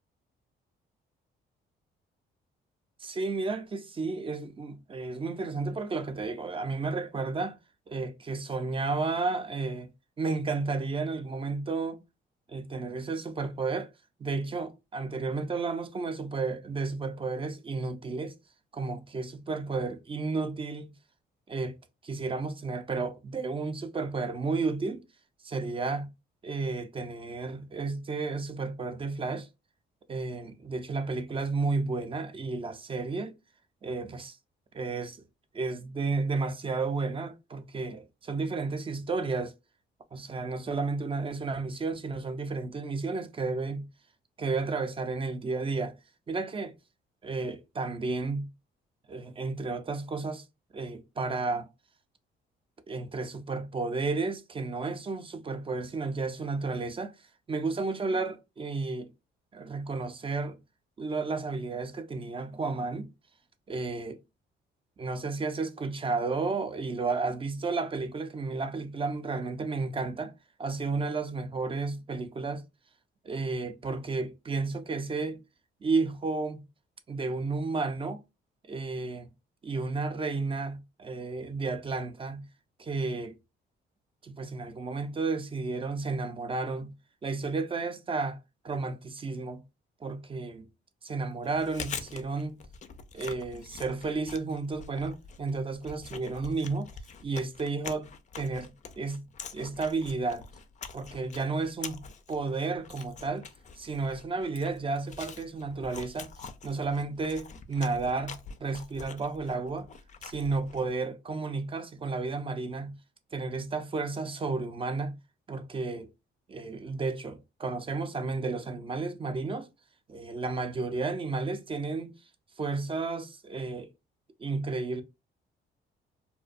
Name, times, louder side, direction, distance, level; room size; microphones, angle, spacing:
voice 1, 3.0-7.6 7.9-9.9 10.2-12.0 12.5-13.9 14.2-18.3 18.7-20.9 21.5-21.8 22.0-25.0 25.4-26.1 26.4-29.5 30.1-33.3 33.8-34.4 34.7-35.2 35.5-39.5 40.1-43.8 44.4-45.9 46.3-46.7 47.2-48.5 49.1-50.4 50.7-51.7 52.9-57.1 57.5-59.1 59.5-60.6 61.0-63.1 63.7-64.2 65.0-70.3 70.6-72.6 73.2-75.4 75.8-76.6 77.1-78.2 78.7-79.3 79.6-82.5 82.8-83.4 84.2-86.9 87.2-88.4 88.6-89.6 90.0-90.7 91.0-92.6 93.1-96.9 97.2-98.1 98.4-98.7 99.0-99.2 99.5-100.4 100.9-102.0 102.3-103.5 103.8-106.3 106.6-109.9 110.2-113.0 113.3-115.2 115.5-116.1 116.5-119.7 120.1-122.1 122.6-123.9 124.4-125.0, right 3 dB, 25° right, 0.4 m, -32 dB
Chewing mastication, 91.4-111.0, left 5 dB, 40° left, 0.4 m, -45 dB
2.5 x 2.1 x 2.4 m
cardioid pair, 90°, 20 cm